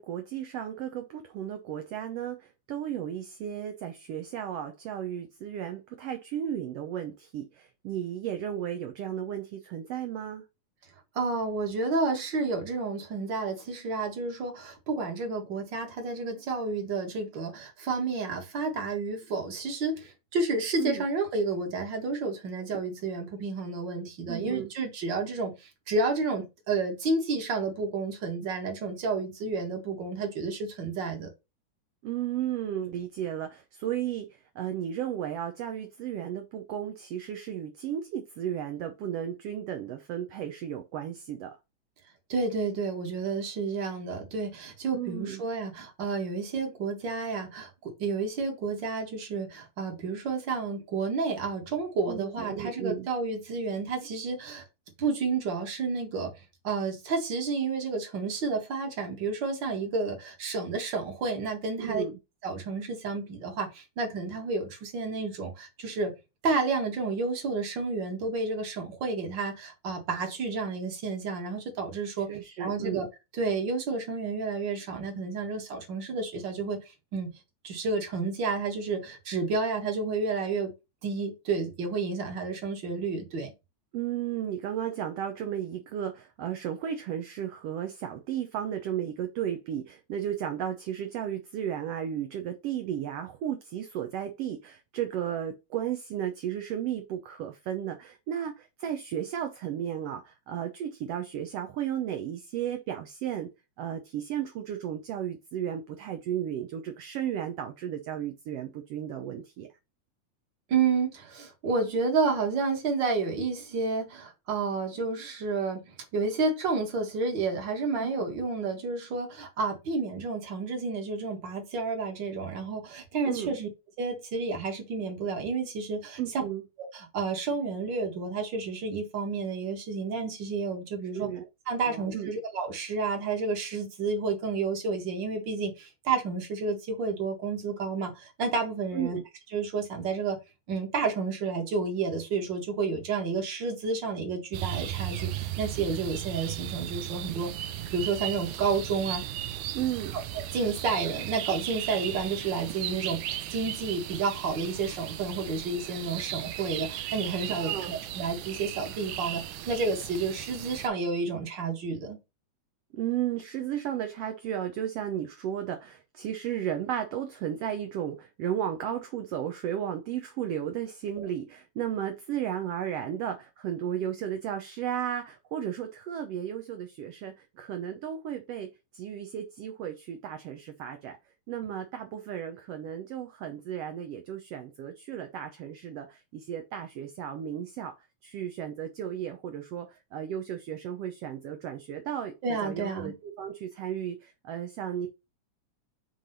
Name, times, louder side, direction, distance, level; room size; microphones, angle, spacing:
voice 1, 0.0-10.4 20.8-21.0 24.3-24.7 32.0-41.6 44.9-45.4 52.1-53.1 61.8-62.2 72.3-73.0 83.9-103.5 103.8-109.7 118.0-118.1 123.2-123.6 126.2-126.6 131.1-131.4 131.8-132.3 138.9-139.2 149.7-150.2 157.6-158.0 162.9-178.7 178.9-181.2 181.5-188.0 188.2-192.3 192.6-195.1, right 10 dB, 70° right, 1.6 m, -34 dB
voice 2, 11.2-31.3 42.3-54.6 55.0-56.3 56.6-62.0 62.4-66.1 66.4-72.3 72.6-73.1 73.3-77.4 77.6-80.7 81.0-83.5 110.7-123.7 124.0-126.2 126.8-131.3 131.7-139.2 139.5-140.4 140.7-147.5 147.9-149.3 150.3-162.2 171.2-171.3 192.4-193.2, right 4 dB, 45° right, 2.0 m, -30 dB
sound 1, 144.5-160.9, right 12 dB, 90° right, 2.1 m, -36 dB
7.7 x 3.3 x 4.1 m
omnidirectional pair, 3.3 m